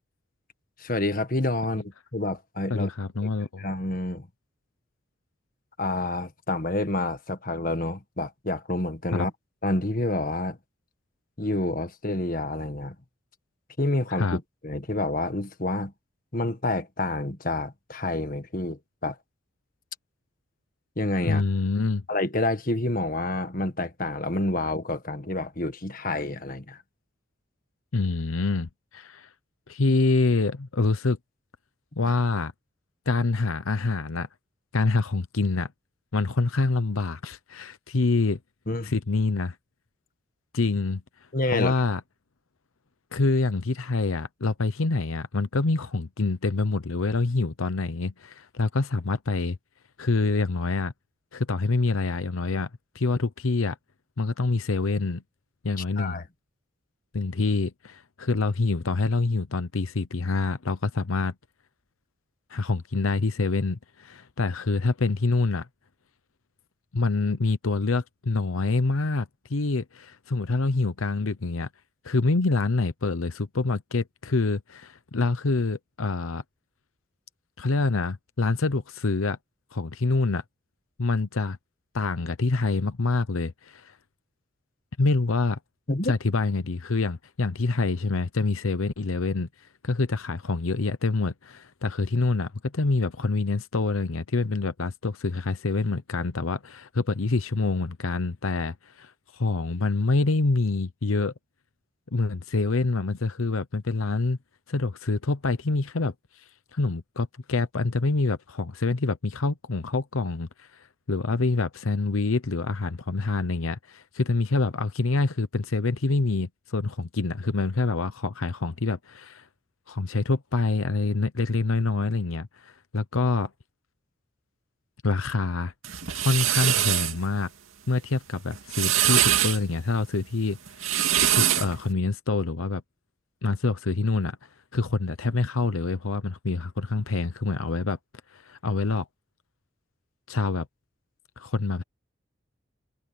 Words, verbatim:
สวัสดีครับพี่ดอนคือแบบเอ้ยเราสวัสดีครับน้องวาโลกำลังอ่าต่างประเทศมาสักพักแล้วเนอะแบบอยากรู้เหมือนกันว่าครับตอนที่พี่แบบว่าอยู่ออสเตรเลียอะไรเงี้ยพี่มีความคิดครับอะไรที่แบบว่ารู้สึกว่ามันแตกต่างจากไทยไหมพี่แบบยังไงอือะอะไรมก็ได้ที่พี่มองว่ามันแตกต่างแล้วมันว้าวกับการที่แบบอยู่ที่ไทยอะไรเงี้ยอืมพี่รู้สึกว่าการหาอาหารน่ะการหาของกินน่ะมันค่อนข้างลำบากที่อืมซิดนีย์นะจริงเพยังไงล่ะราะว่าคืออย่างที่ไทยอ่ะเราไปที่ไหนอ่ะมันก็มีของกินเต็มไปหมดเลยเว้ยเราหิวตอนไหนเราก็สามารถไปคืออย่างน้อยอ่ะคือต่อให้ไม่มีอะไรอ่ะอย่างน้อยอ่ะพี่ว่าทุกที่อ่ะมันก็ต้องมีเซเว่นอย่างน้อยหนึ่ง หนึ่งที่คือเราหิวต่อให้เราหิวตอนตีสี่ตีห้าเราก็สามารถหาของกินได้ที่เซเว่นแต่คือถ้าเป็นที่นู่นอ่ะมันมีตัวเลือกน้อยมากที่สมมติถ้าเราหิวกลางดึกอย่างเงี้ยคือไม่มีร้านไหนเปิดเลยซูเปอร์มาร์เก็ตคือแล้วคือเอ่อเขาเรียกอะไรนะร้านสะดวกซื้ออ่ะของที่นู่นอ่ะมันจะต่างกับที่ไทยมากๆเลย ไม่รู้ว่าจะอธิบายยังไงดีคืออย่างอย่างที่ไทยใช่ไหมจะมีเซเว่นอีเลฟเว่นก็คือจะขายของเยอะแยะเต็มหมดแต่คือที่นู่นอ่ะมันก็จะมีแบบ convenience store อะไรอย่างเงี้ยที่มันเป็นแบบร้านสะดวกซื้อคล้ายๆเซเว่นเหมือนกันแต่ว่าคือเปิดยี่สิบสี่ชั่วโมงเหมือนกันแต่ของมันไม่ได้มีเยอะเหมือนเซเว่นอะมันจะคือแบบมันเป็นร้านสะดวกซื้อทั่วไปที่มีแค่แบบขนมก๊อบแก๊บอันจะไม่มีแบบของเซเว่นที่แบบมีข้าวกล่องข้าวกล่องหรือว่ามีแบบแซนด์วิชหรืออาหารพร้อมทานอะไรเงี้ย คือจะมีแค่แบบเอาคิดง่ายๆคือเป็นเซเว่นที่ไม่มีโซนของกินอ่ะคือมันแค่แบบว่าขอขายของที่แบบของใช้ทั่วไปอะไรเล็กๆน้อยๆอะไรอย่างเงี้ยแล้วก็ราคาค่อนข้างแพงมากเมื่อเทียบกับแบบซื้อที่ซูเปอร์อะไรเงี้ยถ้าเราซื้อที่ซุปเอ่อ convenience store หรือว่าแบบร้านสะดวกซื้อที่นู่นอ่ะคือคนแต่แทบไม่เข้าเลยเว้ยเพราะว่ามันมีราคาค่อนข้างแพงคือเหมือนเอาไว้แบบเอาไว้หลอกชาวแบบคนมา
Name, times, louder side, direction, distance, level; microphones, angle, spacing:
voice 1, 0.8-2.9 3.6-4.3 5.8-9.3 9.6-10.6 11.4-12.9 13.8-15.9 16.3-19.2 21.0-21.4 22.1-26.8 38.7-38.9 41.3-41.8 55.8-56.2 85.9-86.1, left 2 dB, 40° left, 1.6 m, -28 dB
voice 2, 2.7-3.7 9.1-9.3 14.2-14.4 21.2-22.0 27.9-29.3 29.7-31.2 32.0-32.5 33.1-34.3 34.7-35.7 36.1-38.4 38.8-39.5 40.5-41.0 41.5-42.0 43.1-49.6 50.0-50.9 51.3-52.7 52.9-53.8 54.2-55.2 55.6-56.2 57.1-61.3 62.5-65.7 66.9-71.7 72.0-76.4 77.6-79.4 79.7-80.4 81.0-81.6 81.9-83.9 85.0-85.6 86.1-89.5 89.8-101.3 102.1-104.4 104.7-106.1 106.7-119.4 119.9-123.5 125.0-125.7 126.1-127.5 127.9-132.8 133.4-134.4 134.7-138.0 138.3-139.1 140.3-140.7 141.4-141.8, left 3 dB, 85° left, 0.8 m, -26 dB
sound 1, 125.8-127.1 128.5-129.6 130.7-131.8, right 11 dB, 80° right, 2.6 m, -23 dB
head